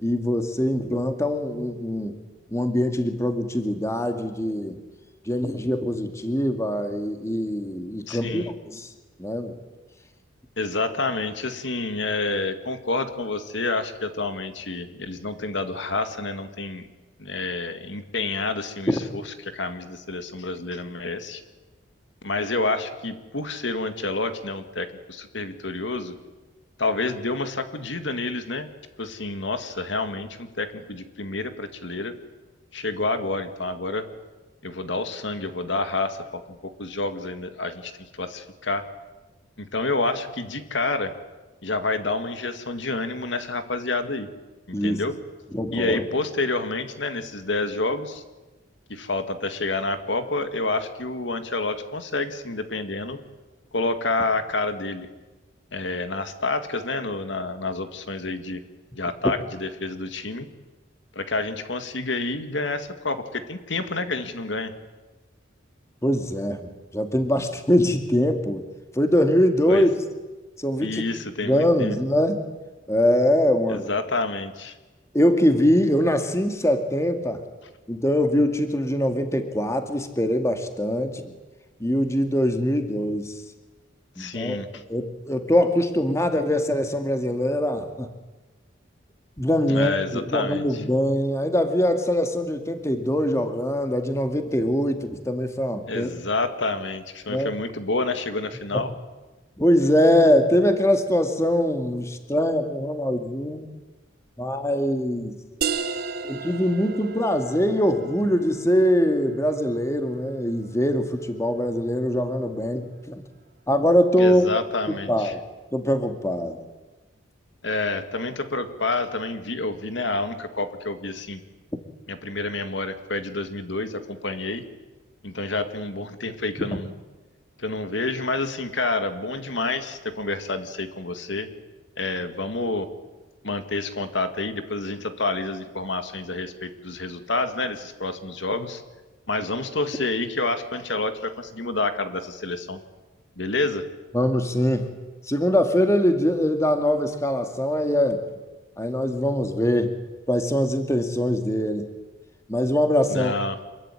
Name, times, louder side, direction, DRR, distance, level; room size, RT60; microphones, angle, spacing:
voice 1, 0.0-2.2 2.5-4.8 5.3-8.9 9.2-9.6 18.9-19.0 44.7-45.0 45.5-46.0 66.0-68.6 68.9-69.9 70.6-71.0 71.4-72.4 72.9-73.9 75.1-77.4 77.9-81.3 81.8-83.3 84.2-84.6 84.9-88.1 89.4-96.1 97.3-97.5 98.7-98.9 99.6-103.7 104.4-105.4 106.2-113.2 113.7-114.4 114.9-115.4 115.7-116.6 126.6-126.7 144.1-145.0 145.2-148.2 148.8-149.9 150.3-151.9 152.5-153.3, equal, 15° left, 7 dB, 2.1 m, -23 dB
voice 2, 8.1-8.5 10.6-16.9 17.2-21.4 22.2-26.1 26.8-28.7 29.0-32.1 32.7-34.0 34.6-38.8 39.6-41.1 41.6-44.3 44.7-45.2 45.7-48.2 48.9-53.2 53.7-55.1 55.7-58.6 58.9-60.5 61.2-64.7 69.7-69.9 70.8-72.0 73.7-74.7 84.2-84.8 89.7-90.7 95.9-98.9 114.2-115.3 117.6-121.4 122.1-124.7 125.2-126.9 127.6-131.5 132.0-132.9 133.4-138.8 139.3-142.8 143.4-143.9 153.1-153.6, left 3 dB, 70° left, 9 dB, 2.1 m, -28 dB
sound 1, 105.6-111.0, right 5 dB, 50° right, 1.6 m, -34 dB
27.0 x 22.5 x 9.9 m, 1.2 s
head